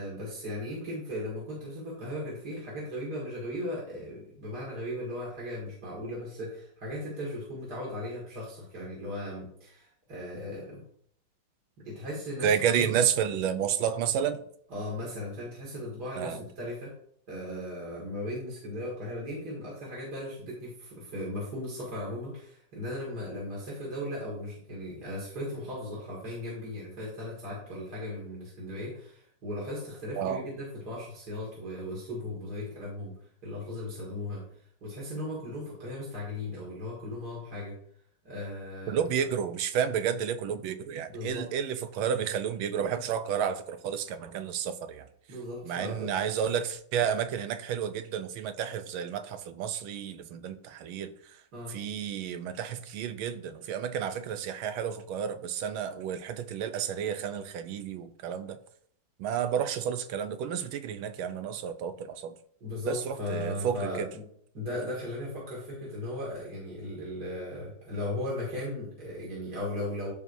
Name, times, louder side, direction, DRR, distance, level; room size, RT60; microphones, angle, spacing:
voice 1, 0.0-10.8 11.8-13.0 14.7-16.9 17.3-33.2 33.4-37.8 38.2-39.0 41.1-41.5 45.3-46.1 51.5-51.8 62.6-64.3 64.5-70.1, left 1 dB, 50° right, -5 dB, 2.6 m, -37 dB
voice 2, 12.4-14.4 16.2-16.4 30.2-30.4 38.9-45.0 45.7-51.1 51.7-58.6 59.2-62.3 63.1-64.0, right 8 dB, 80° right, 9 dB, 1.5 m, -31 dB
13.5 x 4.8 x 2.7 m, 0.64 s
omnidirectional pair, 2.2 m